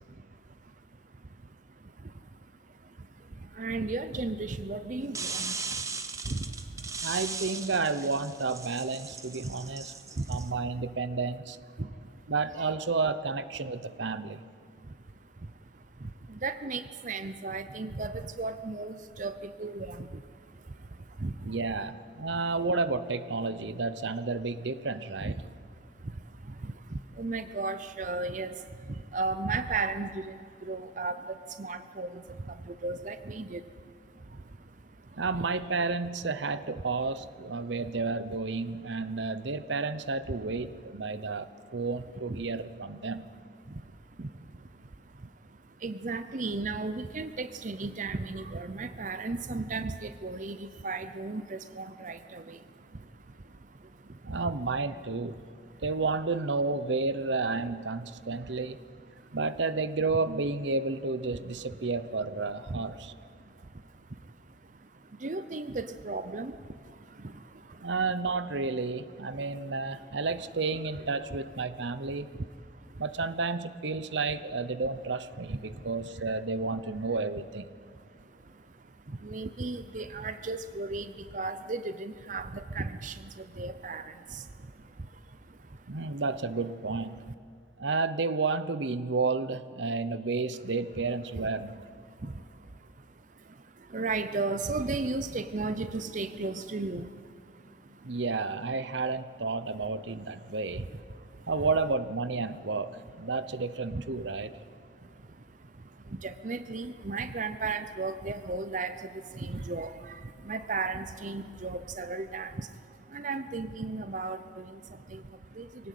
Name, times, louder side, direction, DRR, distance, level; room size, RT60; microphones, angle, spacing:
voice 1, 3.6-5.6 6.3-6.4 16.4-19.3 19.6-20.1 21.2-21.3 25.2-25.3 27.2-28.5 29.1-30.3 30.6-31.2 31.6-32.1 32.8-33.6 44.2-44.3 45.8-52.6 62.7-62.8 65.2-66.5 79.2-83.2 83.6-84.4 93.9-97.0 103.9-104.0 106.2-108.9 109.4-110.2 110.5-112.5 113.1-114.7 115.1-115.2 115.6-115.7, right 3 dB, 40° right, 11 dB, 0.6 m, -34 dB
sound 1, 5.1-10.5, right 4 dB, 15° right, 1.0 m, -38 dB
voice 2, 7.0-9.9 10.3-11.6 12.3-14.4 21.4-25.3 35.2-41.5 41.7-43.2 54.2-55.4 55.8-58.8 59.3-63.1 67.8-72.3 73.0-77.7 85.9-87.2 87.8-91.7 98.0-100.8 101.5-104.5, right 4 dB, 75° right, 14 dB, 0.9 m, -31 dB
23.5 x 18.0 x 8.4 m, 2.2 s
head